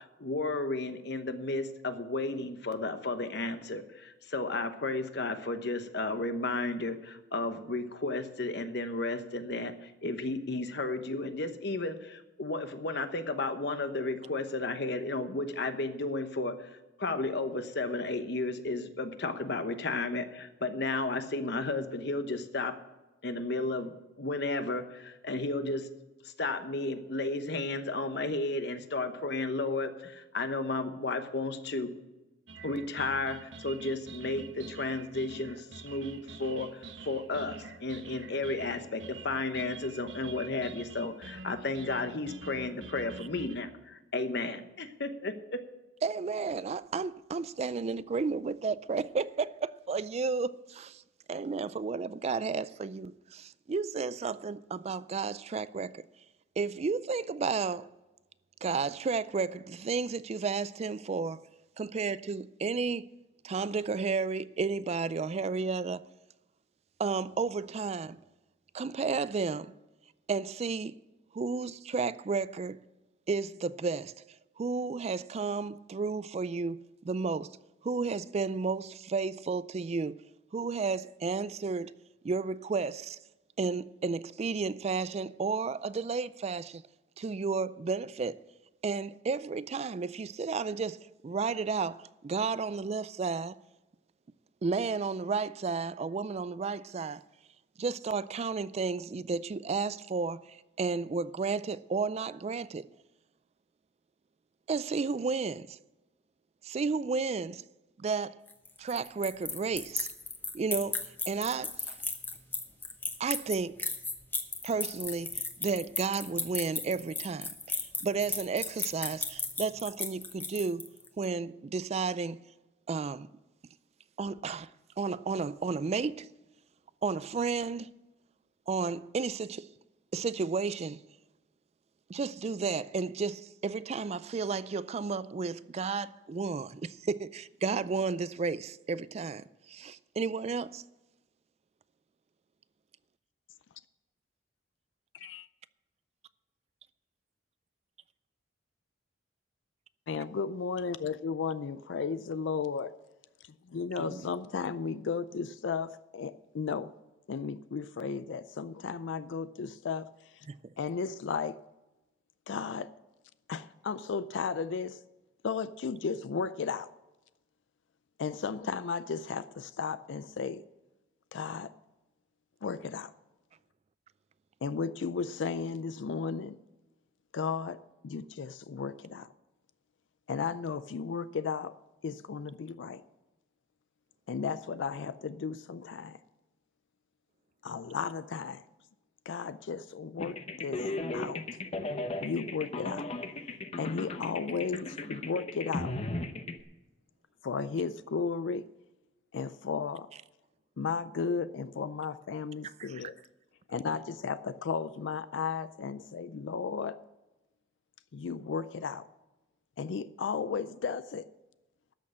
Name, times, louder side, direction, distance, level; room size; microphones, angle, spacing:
voice 1, 0.0-16.7 17.0-22.8 23.2-25.9 26.2-31.9 32.6-45.6, left 2 dB, 60° left, 1.1 m, -33 dB
sound 1, 32.5-43.6, right 3 dB, 85° right, 1.0 m, -47 dB
voice 2, 46.0-51.0 51.3-56.0 56.6-57.9 58.6-61.4 61.8-63.1 63.4-66.1 67.0-68.2 68.7-69.8 70.3-71.0 71.3-72.8 73.3-74.1 74.6-77.5 77.8-80.2 80.5-81.9 82.2-83.2 83.6-86.8 87.2-88.4 88.8-93.5 94.6-97.2 97.8-102.9 104.7-105.8 106.6-107.6 108.0-108.4 108.8-110.1 110.5-112.0 113.2-113.8 114.6-120.9 121.2-122.4 122.9-123.3 124.2-124.7 125.0-126.3 127.0-127.9 128.7-129.7 130.1-131.0 132.1-140.8 154.0-154.2 160.5-160.6 202.6-203.0, right 4 dB, 35° right, 0.3 m, -32 dB
sound 2, 108.5-121.1, left 3 dB, 10° left, 1.0 m, -35 dB
voice 3, 150.1-152.9 153.4-156.9 157.3-160.1 160.4-160.5 160.8-161.6 162.5-162.9 163.5-165.0 165.4-166.9 168.2-170.6 171.3-171.7 172.6-173.1 174.6-176.6 177.3-177.8 178.0-179.3 180.3-181.7 182.0-183.0 184.3-186.2 187.6-188.6 189.3-190.4 190.6-190.8 191.1-191.4 192.2-193.1 193.4-195.9 197.4-198.6 199.3-200.1 200.8-203.1 203.7-206.9 208.1-209.1 209.8-211.2, left 5 dB, 80° left, 0.4 m, -34 dB
sound 3, 190.2-196.6, left 2 dB, 35° left, 0.8 m, -36 dB
13.0 x 6.6 x 8.4 m
head